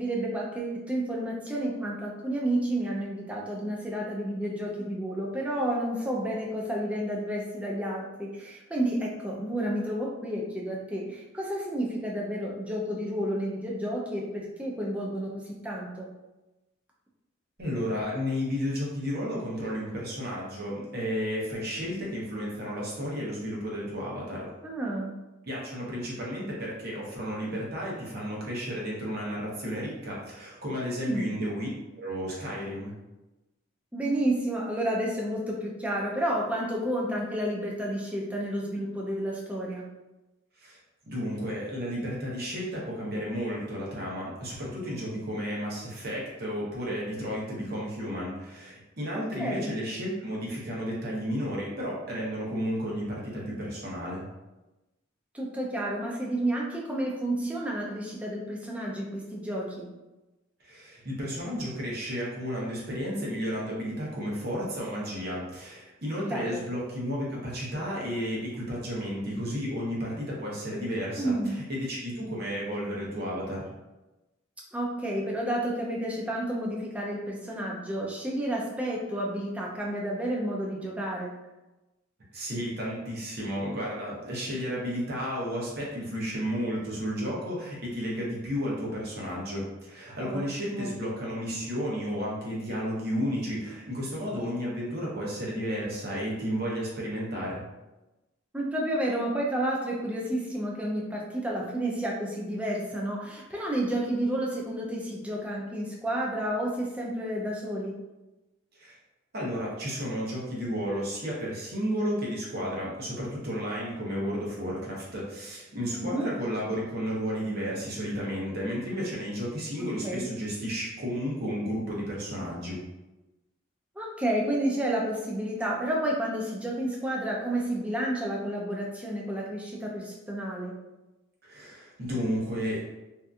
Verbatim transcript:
Servirebbe qualche tua informazione in quanto alcuni amici mi hanno invitato ad una serata di videogiochi di ruolo, però non so bene cosa li renda diversi dagli altri. Quindi ecco, ora mi trovo qui e chiedo a te, cosa significa davvero gioco di ruolo nei videogiochi e perché coinvolgono così tanto? Allora, nei videogiochi di ruolo controlli un personaggio e fai scelte che influenzano la storia e lo sviluppo del tuo avatar. Ah, Piacciono principalmente perché offrono libertà e ti fanno crescere dentro una narrazione ricca, come ad esempio in The mm, Witcher o Skyrim. benissimo, allora adesso è molto più chiaro, però quanto conta anche la libertà di scelta nello sviluppo della storia? Dunque, la libertà di scelta può cambiare molto la trama, soprattutto in giochi come Mass Effect oppure Detroit Become Human. In Ok. altri invece le scelte modificano dettagli minori, però rendono comunque ogni partita più personale. Tutto chiaro, ma sai dirmi anche come funziona la crescita del personaggio in questi giochi? Il personaggio cresce accumulando esperienze e migliorando abilità come forza o magia. Inoltre Bello. sblocchi nuove capacità e equipaggiamenti, così ogni partita può essere diversa Mm. e decidi tu come evolvere il tuo avatar. Ok, però dato che a me piace tanto modificare il personaggio, scegliere aspetto o abilità cambia davvero il modo di giocare. Sì, tantissimo. Guarda, scegliere abilità o aspetti influisce molto sul gioco e ti lega di più al tuo personaggio. Alcune scelte Ottimo. sbloccano missioni o anche dialoghi unici. In questo modo ogni avventura può essere diversa e ti invoglia a sperimentare. È proprio vero, ma poi tra l'altro è curiosissimo che ogni partita alla fine sia così diversa, no? Però nei giochi di ruolo secondo te si gioca anche in squadra o si è sempre da soli? Allora, ci sono giochi di ruolo sia per singolo che di squadra, soprattutto online come World of Warcraft. In squadra Mhm. collabori con ruoli diversi solitamente, mentre invece nei giochi singoli spesso Ok. gestisci comunque un gruppo di personaggi. Okay, quindi c'è la possibilità, però poi quando si gioca in squadra come si bilancia la collaborazione con la crescita personale? Dunque,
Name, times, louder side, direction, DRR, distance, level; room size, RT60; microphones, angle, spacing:
voice 1, 0.0-16.1 24.6-25.1 31.0-31.3 33.9-39.8 49.4-49.7 55.3-59.9 66.3-66.6 71.2-71.6 74.7-81.3 90.2-90.4 90.7-90.9 98.5-108.0 115.9-116.3 120.0-120.3 124.0-130.7, right 1 dB, 5° right, -3 dB, 0.3 m, -31 dB
voice 2, 17.6-24.5 25.4-31.7 32.0-32.9 40.6-40.8 41.1-54.3 60.6-73.7 82.3-97.6 108.8-108.9 109.3-122.8 131.4-132.8, equal, 45° right, -5 dB, 0.7 m, -32 dB
2.7 x 2.3 x 2.4 m, 1.0 s
head